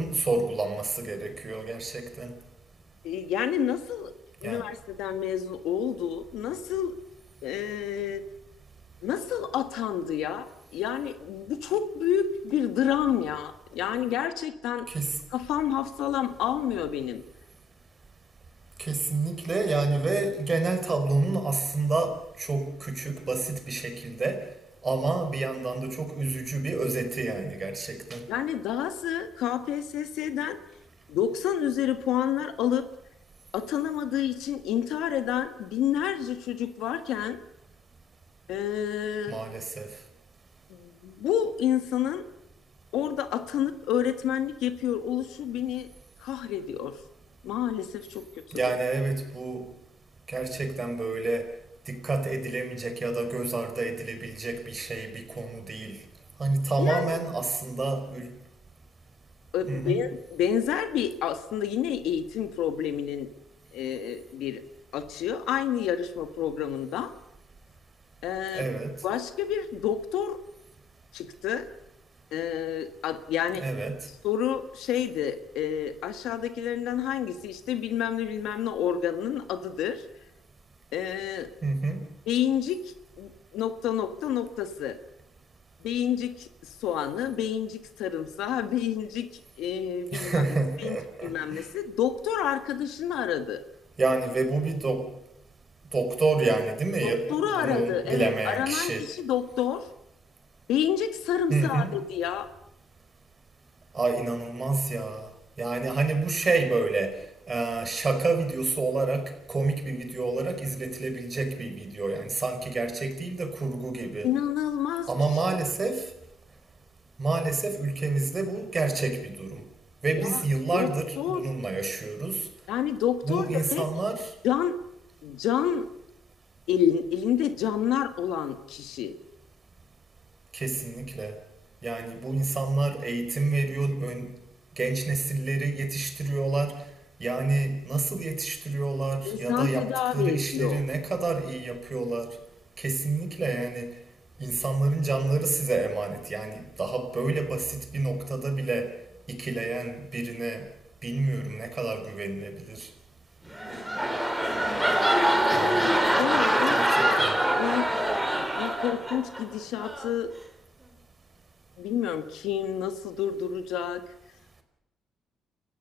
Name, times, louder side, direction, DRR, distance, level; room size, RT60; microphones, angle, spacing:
voice 1, 0.0-2.3 4.4-4.6 14.9-15.2 18.8-24.4 24.8-28.2 39.3-39.9 48.5-49.7 50.3-51.5 51.9-56.0 56.4-58.3 59.7-60.0 68.5-69.0 73.5-74.0 81.6-82.0 90.1-91.7 94.0-95.1 95.9-99.1 101.5-101.9 103.9-105.3 105.6-107.2 107.5-114.3 115.1-116.1 117.2-119.6 120.0-122.5 123.2-124.3 130.5-131.4 131.8-134.3 134.8-136.8 137.2-142.4 142.8-143.9 144.4-148.9 149.3-150.7 151.0-152.9 155.5-155.9 156.7-157.4, right 3 dB, 30° right, 7 dB, 5.0 m, -29 dB
voice 2, 3.0-4.1 4.4-6.9 7.4-8.2 9.0-14.9 15.3-17.2 28.3-30.6 31.1-32.9 33.5-37.4 38.5-39.4 40.7-42.3 42.9-45.9 46.2-47.0 47.4-48.3 56.8-57.2 59.5-63.3 63.7-64.6 64.9-67.1 68.2-68.7 69.0-70.4 71.1-71.7 72.3-73.6 74.2-80.0 80.9-81.5 82.3-85.0 85.8-86.5 86.8-89.3 89.6-90.4 90.8-91.0 91.2-93.6 97.0-99.9 100.7-102.5 114.2-115.1 120.2-120.4 120.7-120.9 121.2-121.4 122.7-123.8 124.4-124.8 125.2-125.9 126.7-129.1 139.2-140.8 155.5-155.8 156.1-157.3 157.6-157.8 158.3-160.3 161.8-164.0, left 9 dB, 90° left, 10 dB, 1.5 m, -29 dB
sound 1, 153.5-159.4 159.8-160.1, right 1 dB, 5° right, 3.7 m, -24 dB
30.0 x 15.5 x 6.8 m, 0.83 s
cardioid pair, 90°, 0 cm